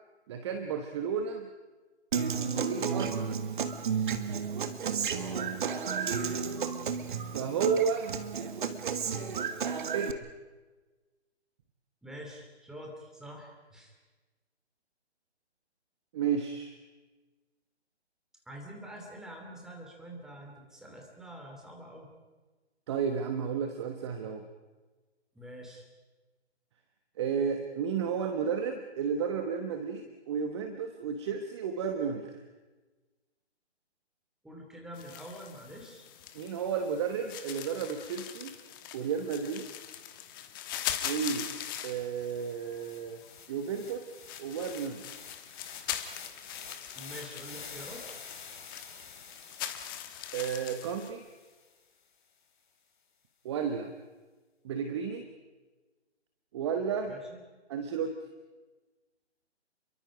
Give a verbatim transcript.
ده كان برشلونة فهو ماشي شاطر صح. مش عايزين بقى اسئله يا عم سهله شويه، انت انت بتسال اسئله صعبه قوي. طيب يا عم هقول لك سؤال سهل اهو. ماشي. آه مين هو المدرب اللي درب ريال مدريد ويوفنتوس وتشيلسي وبايرن ميونخ؟ قول كده من الاول معلش. مين هو المدرب اللي درب تشيلسي وريال مدريد ويوفنتوس وبايرن ميونخ؟ ماشي قول لي اختيارات. آه كونتي ولا بليجريني ولا انشيلوتي؟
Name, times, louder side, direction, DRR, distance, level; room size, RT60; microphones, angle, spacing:
voice 1, 0.3-1.5 2.5-3.5 7.3-8.2 9.9-10.3 16.1-16.7 22.9-24.4 27.2-32.4 36.3-38.6 38.9-39.7 41.0-41.5 41.8-43.2 43.5-44.1 44.4-45.1 50.3-51.2 53.4-53.9 54.6-55.3 56.5-57.1 57.7-58.2, right 6 dB, 25° right, 6 dB, 1.1 m, -32 dB
Human voice / Acoustic guitar, 2.1-10.1, right 6 dB, 45° right, 1.6 m, -32 dB
voice 2, 5.2-5.5 12.0-13.9 18.5-22.1 25.3-25.9 34.4-36.1 46.9-48.0 57.0-57.4, equal, ahead, 0 dB, 2.8 m, -46 dB
sound 1, 34.9-51.1, left 11 dB, 20° left, 1.2 m, -42 dB
sound 2, 41.8-51.8, left 6 dB, 45° left, 3.5 m, -49 dB
29.5 x 23.0 x 5.1 m, 1.2 s
figure-of-eight pair, 145°, 34 cm